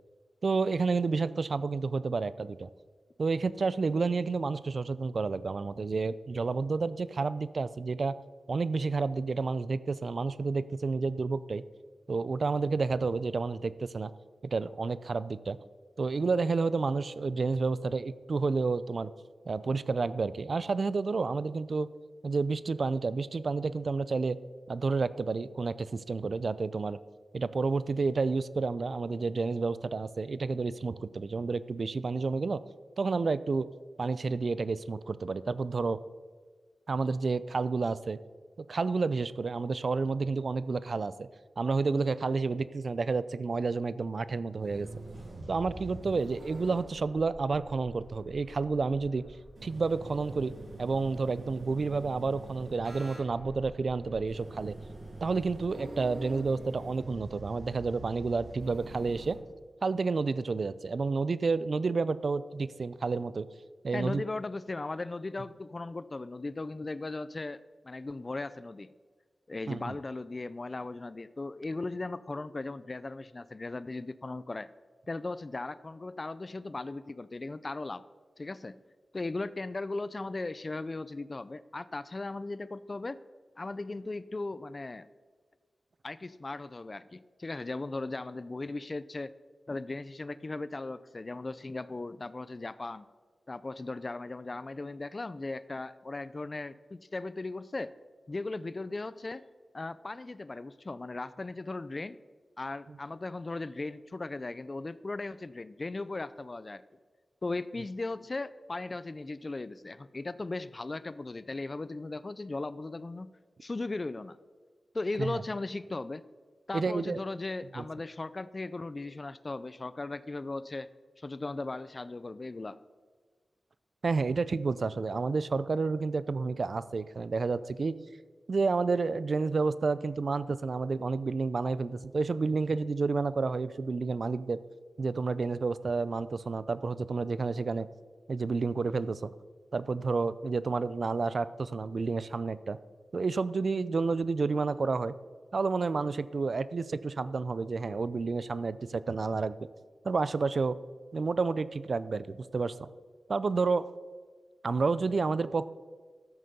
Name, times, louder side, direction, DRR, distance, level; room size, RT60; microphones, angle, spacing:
voice 1, 0.4-2.7 3.2-8.2 8.5-11.6 12.1-14.1 14.4-15.6 16.0-19.1 19.5-21.9 22.2-24.4 24.7-27.0 27.3-32.6 33.0-33.7 34.0-36.0 36.9-38.2 38.6-41.3 41.6-44.9 45.5-49.2 49.6-50.5 50.8-54.7 55.2-59.4 59.8-63.5 63.8-64.2 69.7-69.9 102.9-103.0 115.2-115.4 116.7-117.2 117.8-117.9 124.0-127.9 128.5-134.6 135.0-137.9 138.3-139.3 139.7-142.8 143.1-145.1 145.5-149.6 150.0-150.8 151.1-152.9 153.3-153.9 154.6-155.7, right 4 dB, 65° right, 16 dB, 0.4 m, -30 dB
sound 1, 44.6-59.3, right 1 dB, 80° right, 3.8 m, -45 dB
voice 2, 63.9-67.6 67.8-68.9 69.5-74.7 75.1-78.0 78.4-78.8 79.1-83.2 83.6-85.1 86.0-89.3 89.7-93.1 93.5-97.9 98.3-99.4 99.7-102.2 102.6-106.8 107.4-113.3 113.6-114.4 114.9-116.2 116.7-120.9 121.2-122.8, left 2 dB, 40° left, 16 dB, 0.4 m, -37 dB
13.5 x 6.5 x 5.3 m, 1.5 s
wide cardioid pair, 70°, 0 cm